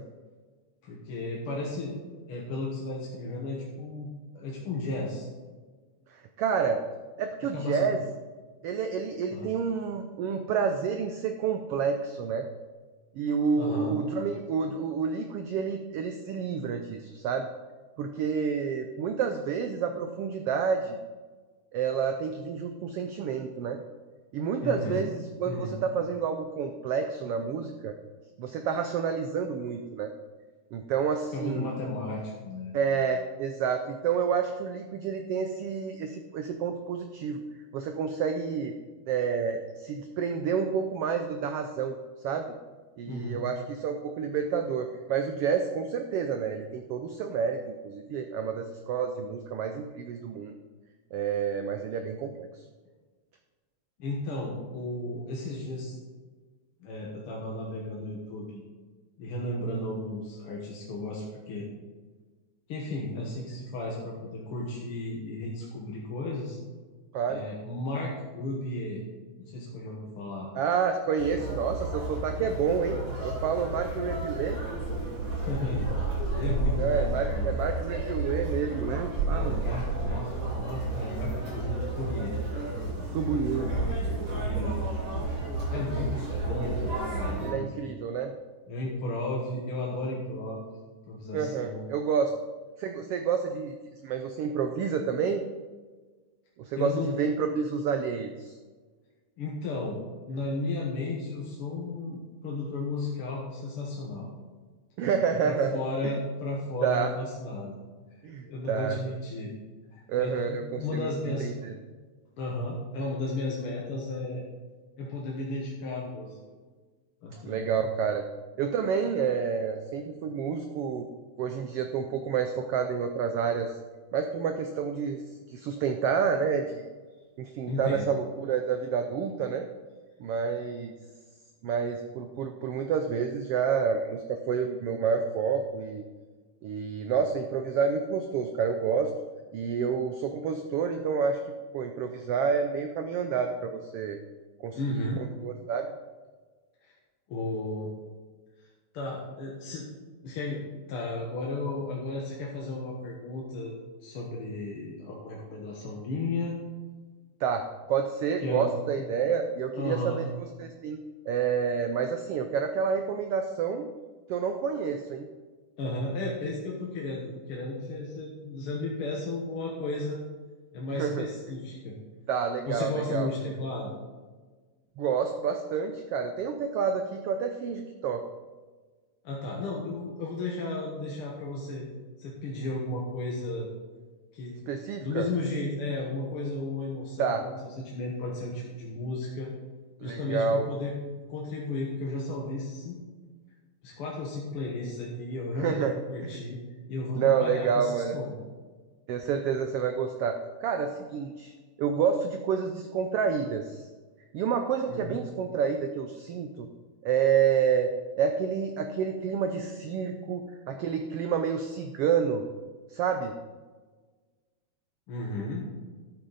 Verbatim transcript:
Porque parece, é, pelo que você está descrevendo, é tipo, é tipo um jazz. Cara, é porque o Acaba sendo. jazz, ele, ele, ele tem Aham, um, um prazer em ser complexo, né? E o, o, o, aham, drumming, o, o, o Liquid, ele, ele se livra disso, sabe? Porque muitas vezes a profundidade, ela tem que vir junto com o sentimento, né? E muitas uhum, vezes, quando você uhum, está fazendo algo complexo na música, você está racionalizando muito, né? Então, fica muito assim, matemático, né? é, exato. Então eu acho que o Liquid ele tem esse, esse, esse ponto positivo. Você consegue é, se desprender um pouco mais do- da razão, sabe? E eu Uhum. acho que isso é um pouco libertador. Mas o jazz, com certeza, né? Ele tem todo o seu mérito, inclusive é uma das escolas de música mais incríveis do mundo. É, mas ele é bem complexo. Então, o, esses dias é, eu estava navegando no YouTube e relembrando alguns artistas que eu gosto, porque, enfim, é assim que se faz para poder curtir e redescobrir coisas. Claro. É Marc Rubier, não sei se você já ouviu falar. Ah, conheço. Nossa, seu sotaque é bom, hein? Eu falo Marc Rebillet. Ele é muito É, bom, Marc, é cara. Marc Rebillet mesmo, né? Fala. Ficou bonito. É muito Ele é bom. incrível, né? Eu improv, eu adoro improv, Aham, improvisação. eu gosto. Você, você gosta de, de- Mas você improvisa também? Ou você Eu gosta de ver não. improvisos alheios? Então, na minha mente, eu sou um produtor musical sensacional. E para fora, para fora, eu não Tá, faço nada. Eu não vou te tá. mentir. Eu, Aham, eu uma consigo das minhas, entender. aham, é uma das minhas metas é, é poder me dedicar à música. Até. Legal, cara. Eu também é, sempre fui músico. Hoje em dia estou um pouco mais focado em outras áreas, mais por uma questão de, de sustentar, né? De, enfim, estar nessa Entendo. loucura da vida adulta, né? Mas, mas por, por, por muitas vezes já a música foi o meu maior foco e, e, nossa, improvisar é muito gostoso, cara. Eu gosto e eu sou compositor, então eu acho que, pô, improvisar é meio caminho andado para você conseguir Uhum. compor, sabe? O, tá, eh, se, quer- tá, agora, eu, agora você quer fazer uma pergunta sobre alguma recomendação minha? Tá, pode ser, Que gosto da eu. ideia e eu queria saber de Aham. você, sim. É, mas assim, eu quero aquela recomendação que eu não conheço, hein? Aham. É, é isso que eu tô querendo. Eu tô querendo que você, você, você me peça alguma coisa é mais específica. Tá, Você legal, gosta muito legal. de teclado? Gosto bastante, cara. Eu tenho um teclado aqui que eu até finjo que toco. Ah, tá. Não, eu, eu vou deixar, deixar para você, você pedir alguma coisa que, do Específica? mesmo jeito, é, alguma coisa, uma emoção Tá, pode ser um sentimento, pode ser um tipo de música, justamente para eu legal. poder contribuir, porque eu já salvei cinco, quatro ou cinco playlists aqui e eu realmente vou curtir e eu vou Não, trabalhar com legal, esse mano. som. Tenho certeza que você vai gostar. Cara, é o seguinte, eu gosto de coisas descontraídas. E uma coisa que é bem Uhum. descontraída que eu sinto é, é aquele, aquele clima de circo, aquele clima meio cigano, sabe? Uhum.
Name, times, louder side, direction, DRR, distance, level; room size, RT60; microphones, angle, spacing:
voice 1, 0.8-4.1 4.3-5.3 7.5-7.9 9.3-9.5 13.6-14.0 24.6-25.0 25.4-25.8 31.3-32.8 43.1-43.4 54.0-56.0 56.8-58.6 59.2-61.7 62.7-66.6 67.3-69.0 69.4-70.5 75.4-77.6 79.3-82.4 83.3-83.9 84.3-84.8 85.7-86.1 86.4-87.9 88.7-90.6 91.1-91.9 96.8-97.2 99.4-100.0 100.3-104.3 105.4-107.7 108.4-109.5 109.9-111.5 112.4-114.4 115.0-116.4 117.2-117.7 127.7-128.1 144.7-145.2 146.8-147.0 147.3-147.9 148.9-149.9 150.2-153.8 154.0-156.5 158.4-158.7 159.7-160.2 165.8-170.2 170.7-172.0 172.7-174.0 179.2-181.9 182.2-183.7 184.3-184.7 185.0-189.5 190.0-190.9 191.3-193.0 193.8-196.6 196.9-198.3 204.9-205.2 215.1-215.7, left 2 dB, 55° left, -3 dB, 2.0 m, -34 dB
voice 2, 6.1-6.8 7.2-8.0 8.6-12.5 13.2-17.5 18.0-21.0 21.7-23.8 24.3-28.0 28.4-30.1 30.7-31.7 32.7-37.4 37.7-38.7 39.1-42.0 42.2-42.5 43.0-50.5 51.1-52.6 67.1-67.4 70.6-74.6 76.8-79.6 83.1-83.7 87.4-88.3 91.3-92.3 92.8-93.7 94.0-95.4 96.6-98.6 105.0-106.1 106.8-107.1 108.2-109.0 110.1-111.8 117.3-118.3 118.6-121.1 121.4-123.7 124.1-125.2 125.5-126.9 127.4-129.7 130.2-130.9 131.6-136.0 136.6-139.1 139.5-141.4 141.7-144.2 144.6-145.9 157.4-160.3 160.6-161.0 161.3-163.9 164.3-165.3 170.9-171.3 172.3-173.3 175.0-178.2 184.7-185.3 187.2-187.4 190.0-190.7 195.6-195.9 196.2-196.4 197.2-198.2 199.1-201.5 201.8-203.9 204.3-206.7 207.0-212.4 212.9-213.3, right 6 dB, 80° right, 6 dB, 1.3 m, -29 dB
Conversation, 71.2-87.5, right 2 dB, 55° right, 4.7 m, -31 dB
12.5 x 8.4 x 4.0 m, 1.4 s
omnidirectional pair, 3.4 m